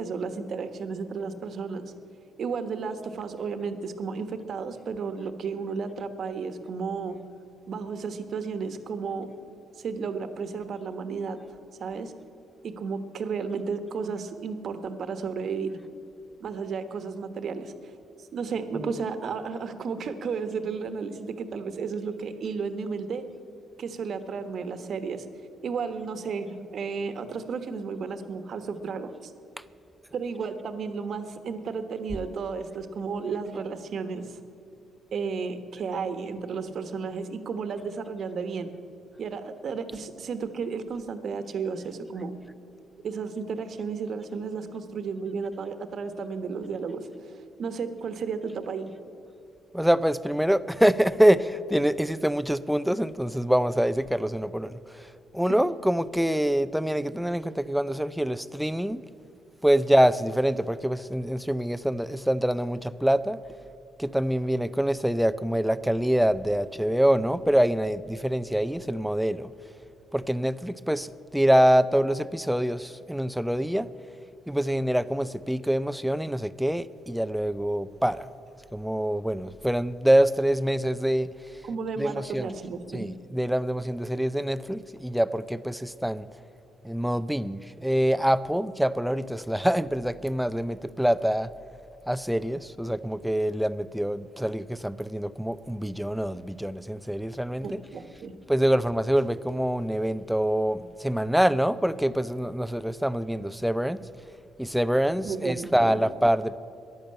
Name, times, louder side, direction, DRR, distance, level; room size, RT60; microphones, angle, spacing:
voice 1, 0.0-1.8 2.4-7.2 7.7-9.3 9.8-11.4 11.8-12.1 12.6-15.7 16.4-17.7 18.3-23.2 23.8-25.3 25.6-29.3 30.1-34.4 35.1-38.7 39.2-42.3 43.0-47.3 47.6-48.9 55.5-55.6 81.6-83.1 97.6-98.3 105.2-105.9, right 5 dB, 60° right, 10 dB, 1.3 m, -33 dB
voice 2, 18.7-19.0 49.7-55.1 55.3-59.0 59.6-63.4 64.0-69.5 70.1-73.9 74.5-78.3 78.7-81.3 82.0-82.5 82.9-86.3 86.8-91.5 92.1-97.8 98.5-104.0 104.6-106.6, equal, ahead, 15 dB, 0.5 m, -25 dB
14.5 x 11.0 x 8.8 m, 2.6 s
cardioid pair, 90°, 0 cm